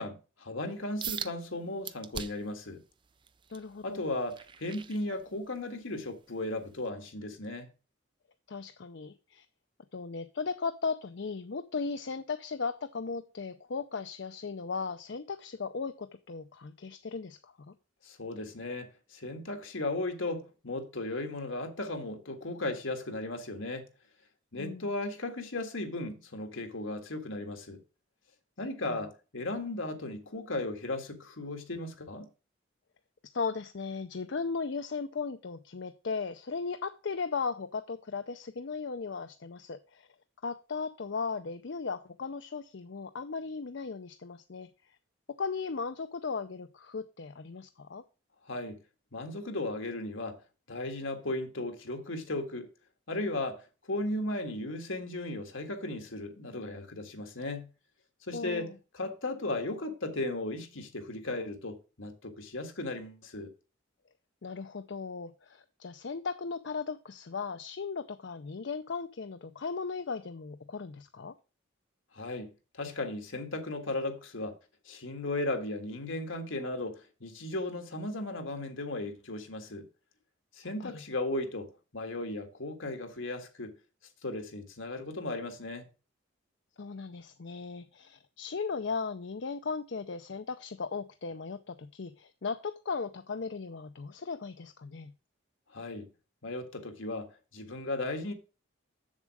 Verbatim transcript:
あ、幅に関する感想も参考になります。なるほあとど。は、返品や交換ができるショップを選ぶと安心ですね。確かに。あと、ネットで買った後にもっといい選択肢があったかもって後悔しやすいのは選択肢が多いことと関係してるんですか？そうですね。選択肢が多いと、もっと良いものがあったかもと後悔しやすくなりますよね。ネットうん。は比較しやすい分、その傾向が強くなります。何か選んだ後に後悔を減らす工夫をしていますか？そうですね。自分の優先ポイントを決めて、それに合っていれば他と比べすぎないようにはしてます。買った後はレビューや他の商品をあんまり見ないようにしてますね。他に満足度を上げる工夫ってありますか？はい。満足度を上げるには、大事なポイントを記録しておく、あるいは購入前に優先順位を再確認するなどが役立ちますね。そしおて、買った後は良かった点を意識して振り返ると納得しやすくなります。なるほど。じゃあ選択のパラドックスは進路とか人間関係など買い物以外でも起こるんですか？はい。確かに選択のパラドックスは、進路選びや人間関係など、日常の様々な場面でも影響します。選はい。択肢が多いと、迷いや後悔が増えやすく、ストレスにつながることもありますね。そうなんですね。進路や人間関係で選択肢が多くて迷ったとき、納得感を高めるにはどうすればいいですかね。はい。迷った時は、自分が大事に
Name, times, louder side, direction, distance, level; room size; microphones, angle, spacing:
voice 1, 0.0-2.8 3.8-7.7 18.0-23.9 24.5-27.8 28.6-32.3 48.5-48.8 49.1-50.4 50.7-52.7 53.1-57.7 58.2-63.5 72.1-72.5 72.7-74.5 74.9-79.9 80.5-81.7 81.9-83.7 84.2-85.8 95.7-96.1 96.4-98.3, left 2 dB, 80° left, 1.8 m, -36 dB
sound 1, 1.0-1.3 1.8-2.5 3.0-5.6 6.1-6.3 6.9-7.0, right 7 dB, 25° right, 0.4 m, -40 dB
voice 2, 3.5-4.0 8.5-9.5 9.9-17.7 24.6-24.9 28.9-29.0 33.2-40.1 40.4-44.7 45.3-48.0 58.3-58.7 64.4-71.3 80.6-81.0 86.8-95.1, left 4 dB, 65° left, 0.5 m, -37 dB
7.4 x 7.3 x 4.7 m
head